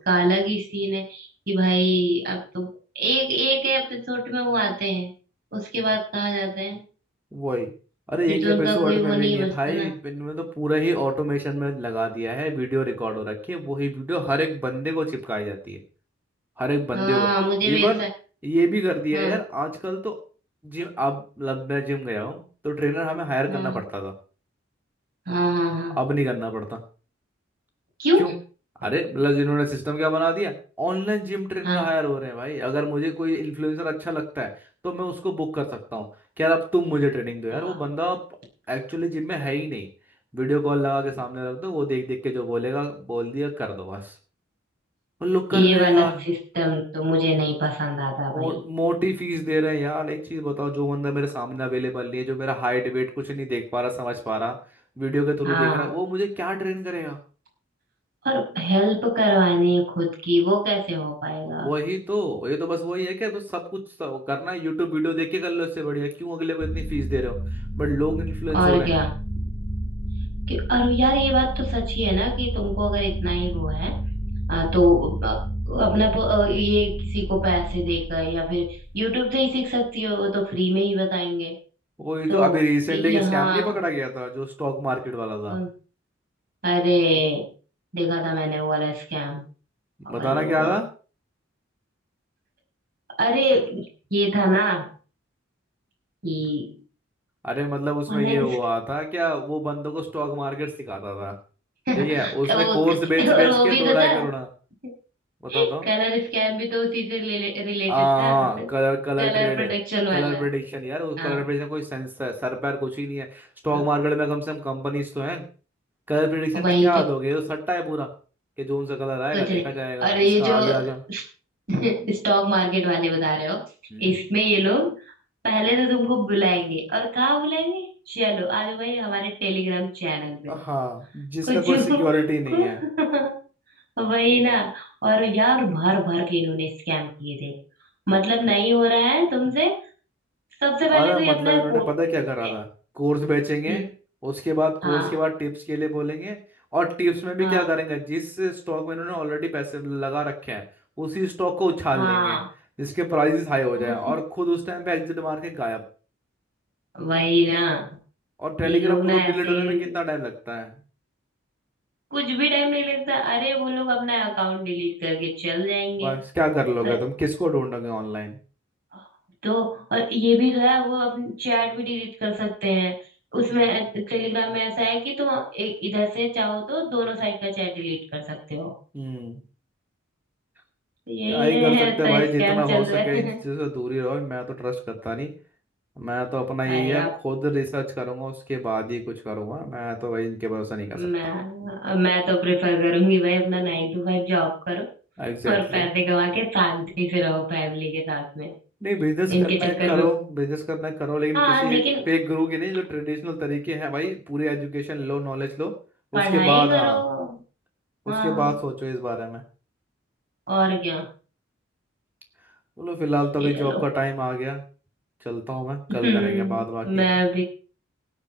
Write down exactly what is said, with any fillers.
का अलग ही सीन है कि भाई अब तो एक एक एपिसोड में वो आते हैं, उसके बाद कहाँ जाते हैं। वही। अरे फिर एक तो उनका एपिसोड कोई में वो भी नहीं नहीं है बचता भाई, ना। इनमें तो पूरा ही ऑटोमेशन में लगा दिया है, वीडियो रिकॉर्ड हो रखी है, वही वीडियो हर एक बंदे को चिपकाई जाती है, हर एक बंदे को। हाँ मुझे भी इवन ऐसा। ये भी कर दिया है हाँ यार आजकल तो। जिम, अब मतलब मैं जिम गया हूँ तो ट्रेनर हमें हायर करना हाँ पड़ता था, हाँ हाँ हाँ। अब नहीं करना पड़ता। क्यों? क्यों? अरे मतलब जिन्होंने सिस्टम क्या बना दिया, ऑनलाइन जिम ट्रेनर हाँ हायर हो रहे हैं भाई। अगर मुझे कोई इन्फ्लुएंसर अच्छा लगता है तो मैं उसको बुक कर सकता हूँ कि यार अब तुम मुझे ट्रेनिंग दो। यार वो हाँ। बंदा एक्चुअली जिम में है ही नहीं, वीडियो कॉल लगा के सामने रख दो, वो देख देख के जो बोलेगा बोल दिया कर दो बस। वो लोग कर ये रहे हैं वाला यार। सिस्टम तो मुझे नहीं पसंद आता मो, भाई। मोटी फीस दे रहे हैं यार। एक चीज बताओ, जो बंदा मेरे सामने अवेलेबल नहीं है, जो मेरा हाइट वेट कुछ नहीं देख पा रहा समझ पा रहा, वीडियो के थ्रू देख रहा है, हाँ, वो मुझे क्या ट्रेन करेगा? और हेल्प करवानी है खुद की, वो कैसे हो पाएगा। वही तो। ये तो बस वही है कि बस सब कुछ सब करना है, यूट्यूब वीडियो देख के कर लो, इससे बढ़िया क्यों अगले को इतनी फीस दे रहे हो? बट लोग इन्फ्लुएंस हो और रहे क्या। हैं। कि और यार ये बात तो सच ही है ना कि तुमको अगर इतना ही वो है, आ, तो अ, अपना प- अ, ये किसी को पैसे देकर या फिर यूट्यूब से ही सीख सकती हो, वो तो फ्री में ही बताएंगे। वही तो। तो अभी रिसेंटली एक स्कैम नहीं यहाँ। पकड़ा गया था जो स्टॉक मार्केट वाला था? कौन? अरे देखा था मैंने वो वाला स्कैम। बताना क्या था? अरे ये था ना कि अरे मतलब उसमें ये ऑनलाइन। हुआ था क्या, वो बंदों को स्टॉक मार्केट सिखाता था, ठीक है, तो उसने वो कोर्स बेच और बेच वो के भी दो तो ढाई था। करोड़ बताओ तो। कलर स्कैम भी तो उसी से रिलेटेड था। हाँ, colour colour colour trade, protection colour वाला। प्रेडिक्शन। यार उस कलर हाँ प्रेडिक्शन कोई सेंस है सर पैर कुछ ही नहीं है। स्टॉक हाँ, मार्केट में कम से कम कंपनीज तो हैं। कलर प्रेडिक्शन में वही क्या तो। दोगे, ये तो सट्टा है पूरा कि जोन सा कलर आएगा कुछ देखा नहीं। जाएगा और ये इसका जो आगे आ गया। स्टॉक मार्केट वाले बता रहे हो, हम्म। इसमें ये लोग पहले तो तुमको बुलाएंगे, और कहाँ बुलाएंगे, चलो आज भाई हमारे टेलीग्राम चैनल पे। हाँ, जिसका कुछ कोई सिक्योरिटी नहीं है। वही ना। और यार भर भर के इन्होंने स्कैम किए थे। मतलब नहीं हो रहा है तुमसे, सबसे पहले अरे तो ये मतलब अपना इन्होंने को। पता क्या करा था, कोर्स बेचेंगे, हम्म, उसके बाद कोर्स के हाँ बाद टिप्स के लिए बोलेंगे, और टिप्स में भी क्या हाँ करेंगे, जिस स्टॉक में इन्होंने ऑलरेडी पैसे लगा रखे हैं उसी स्टॉक को उछाल लेंगे हाँ। जिसके प्राइसेस हाई हो जाए, और खुद उस टाइम पे एग्जिट मार के गायब। वही ना। और ये टेलीग्राम लोग ना ग्रुप डिलीट ऐसे, होने में कितना टाइम लगता है? कुछ भी टाइम नहीं लगता। अरे वो लोग अपना अकाउंट डिलीट करके चल जाएंगे। बस क्या कर लोगे तुम, किसको ढूंढोगे ऑनलाइन? तो और ये भी तो है, वो अपनी चैट भी डिलीट कर सकते हैं। उसमें टेलीग्राम में ऐसा है कि तुम एक इधर से चाहो तो दोनों साइड का चैट डिलीट कर सकते हो। हम्म। तो क्या यही ही कर है, सकते हैं इतना भाई, जितना स्कैम हो चल रहा सके इन है। चीज़ों से दूरी रहो। मैं तो ट्रस्ट करता नहीं। मैं तो अपना यही अरे है, आप, खुद रिसर्च करूंगा उसके बाद ही कुछ करूंगा। मैं तो भाई इनके भरोसा नहीं कर सकता। मैं मैं तो प्रेफर करूंगी भाई अपना नाइन टू फाइव जॉब करो और एग्जैक्टली exactly। पैसे कमा के शांति से रहो फैमिली के साथ में। नहीं, बिजनेस इनके करना है चक्कर में। करो, बिजनेस करना है करो, लेकिन हाँ किसी लेकिन फेक गुरु की नहीं। जो ट्रेडिशनल तरीके हैं भाई, पूरी एजुकेशन लो, नॉलेज लो, उसके पढ़ाई बाद करो। हाँ, उसके बाद हाँ सोचो इस बारे में। और क्या। बोलो फिलहाल तो अभी जॉब चलो। का टाइम आ गया, चलता हूँ मैं, कल करेंगे बाद बाकी। मैं भी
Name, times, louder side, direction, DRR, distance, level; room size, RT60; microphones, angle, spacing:
voice 1, 0.0-2.7 3.0-5.1 5.5-6.8 8.3-9.9 16.9-18.1 19.1-19.4 23.5-23.8 25.3-26.0 28.0-28.3 31.6-31.9 37.5-37.8 45.5-48.6 55.4-55.9 58.2-61.7 68.5-69.1 70.5-73.9 74.5-75.4 75.7-81.6 82.3-82.5 82.9-83.7 85.5-85.7 86.6-87.5 87.9-89.4 90.1-90.8 93.2-93.9 94.1-94.9 96.2-96.8 98.1-98.5 101.9-104.2 104.8-104.9 105.5-108.7 109.2-110.4 111.2-111.5 113.7-113.8 116.5-117.0 119.3-119.6 120.0-120.8 121.1-121.2 121.7-123.6 124.0-124.9 125.4-130.5 131.5-132.0 132.5-133.4 134.0-137.6 138.1-139.8 140.6-141.8 142.4-142.5 143.7-143.8 144.8-145.1 147.4-147.6 151.9-152.4 153.8-154.0 156.9-157.8 158.6-160.0 162.1-166.2 166.8-166.9 168.9-169.0 169.4-172.9 173.3-178.7 181.1-183.4 186.7-187.1 190.9-194.9 195.5-198.5 199.3-200.1 201.3-202.0 206.1-207.3 208.1-208.6 210.5-211.1 213.4-213.8 215.9-217.4, right 1 dB, 50° right, 0 dB, 5.8 m, -23 dB
voice 2, 7.3-7.7 8.1-15.8 16.6-17.3 17.6-18.0 18.4-20.2 20.6-24.1 26.0-26.8 28.2-28.3 28.8-34.5 34.8-36.1 36.4-38.2 38.7-39.9 40.3-44.1 45.2-46.2 48.3-54.6 55.0-57.2 61.4-67.4 67.8-68.9 82.0-85.6 90.1-90.9 97.4-101.4 102.0-104.5 105.4-105.9 107.9-109.7 110.1-115.4 116.1-118.1 118.6-121.0 123.9-124.1 130.5-132.8 140.9-142.7 142.9-143.8 144.2-146.4 146.7-150.6 151.0-152.4 152.8-155.8 158.4-160.7 166.0-168.4 178.9-179.4 181.3-185.3 186.0-191.1 195.2-195.8 198.8-205.7 206.1-207.0 208.1-209.4 212.8-214.6 215.3-217.0, equal, 10° right, 3 dB, 2.5 m, -26 dB
sound 1, 66.6-79.5, equal, 40° left, 2.3 m, -29 dB
17.5 x 8.4 x 4.7 m, 0.37 s
head